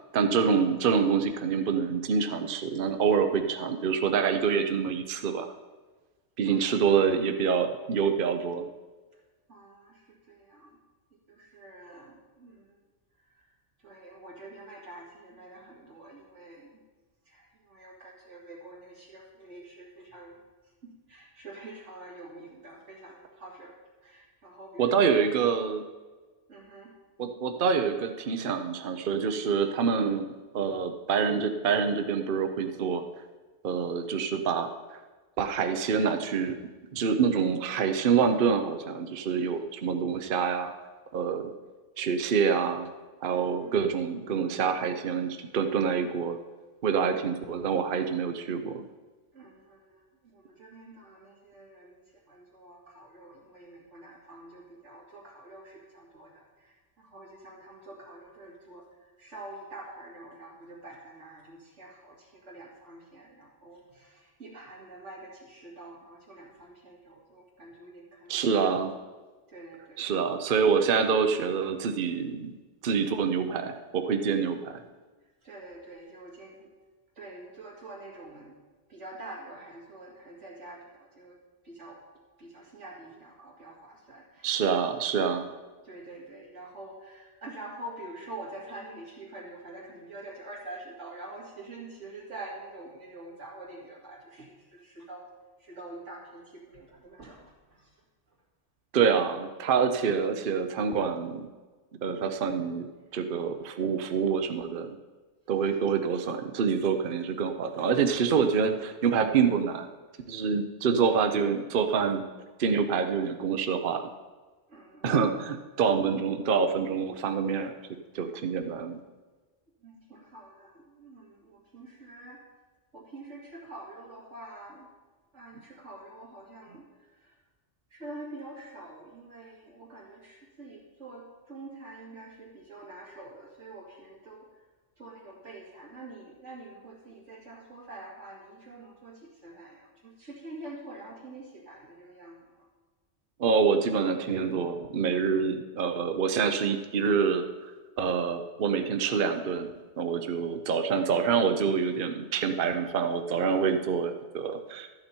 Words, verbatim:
但这种这种东西肯定不能经常吃，但偶尔会馋，比如说大概一个月就那么一次吧，毕竟吃多了也比较油比较多。嗯，是这样，就是嗯，对我这边卖炸鸡卖的很多，因为因为我感觉美国那个希尔弗利是非常是非常有名的，非常 popular。然后我倒有一个。我我倒有一个挺想阐述的，就是他们呃白人这白人这边不是会做，呃就是把把海鲜拿去，就是那种海鲜乱炖，好像就是有什么龙虾呀、呃雪蟹呀，还有各种各种虾海鲜炖炖在一锅，味道还挺足的，但我还一直没有去过。嗯，我们这边的那些人喜欢做烤肉，因为美国南方就比较做烤肉是比较多的。然后就像他们做烤肉，就是做烧一大块肉，然后就摆在那儿，就切好，切个两三片，然后一盘能卖个几十刀，然后就两三片肉，就感觉有点看不是起。啊，对对对，是啊，所以我现在都学了自己自己做牛排，我会煎牛排。对对对，就今对做做那种比较大个，还是做还是在家比较就比较比较性价比比较高，比较划算。是啊，是啊。对对对，然后，啊，然后比如说我在餐厅里吃一块牛排，它可能标价就二三十刀，然后其实其实，在那种那种杂货店里面买，就十十十刀十刀一大片，岂不定把都买到。对啊，它而且而且餐馆，呃，它算你这个服务服务什么的，都会都会多算，自己做肯定是更划算。而且其实我觉得牛排并不难，就是这做法就做饭煎牛排就有点公式化了。多少分钟多少分钟翻个面儿就就挺简单的。嗯，挺好的。嗯，我平时我平时吃烤肉的话，啊，吃烤肉我好像吃的还比较少，因为我感觉吃自己做中餐应该是比较拿手的，所以我平时都做那种备餐。那你那你如果自己在家做饭的话，你一周能做几次饭呀？就吃天天做，然后天天洗盘子这个样子吗？哦，我基本上天天做，每日呃，我现在是一一日呃，我每天吃两顿，那我就早上早上我就有点偏白人饭，我早上会做这个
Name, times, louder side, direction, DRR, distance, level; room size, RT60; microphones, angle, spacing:
voice 1, 0.1-5.5 6.4-8.7 24.8-25.8 27.2-30.3 30.5-33.0 33.6-35.0 35.4-36.6 36.9-40.7 41.1-41.5 42.0-42.9 43.2-46.4 46.8-48.9 68.3-68.9 70.0-72.5 72.8-74.8 84.4-85.5 98.9-101.5 102.0-102.9 103.1-105.0 105.5-109.9 110.3-112.2 112.6-114.0 115.0-117.7 118.1-119.0 143.4-147.7 148.0-154.9, right 6 dB, 55° right, 7 dB, 0.8 m, -26 dB
voice 2, 6.4-6.8 9.5-10.8 11.3-12.8 13.4-13.5 13.8-16.7 17.3-20.4 20.8-23.7 24.0-25.1 26.5-26.9 43.3-43.9 49.3-50.0 50.3-68.5 69.5-70.1 75.4-76.7 77.2-78.5 78.9-81.4 81.6-82.0 82.4-84.8 85.1-85.3 85.8-97.9 114.7-115.1 119.8-122.4 122.9-124.9 125.3-126.9 127.2-127.3 127.9-134.5 135.0-142.7, right 2 dB, 85° right, -3 dB, 2.7 m, -46 dB
12.5 x 8.8 x 4.4 m, 1.3 s
omnidirectional pair, 1.2 m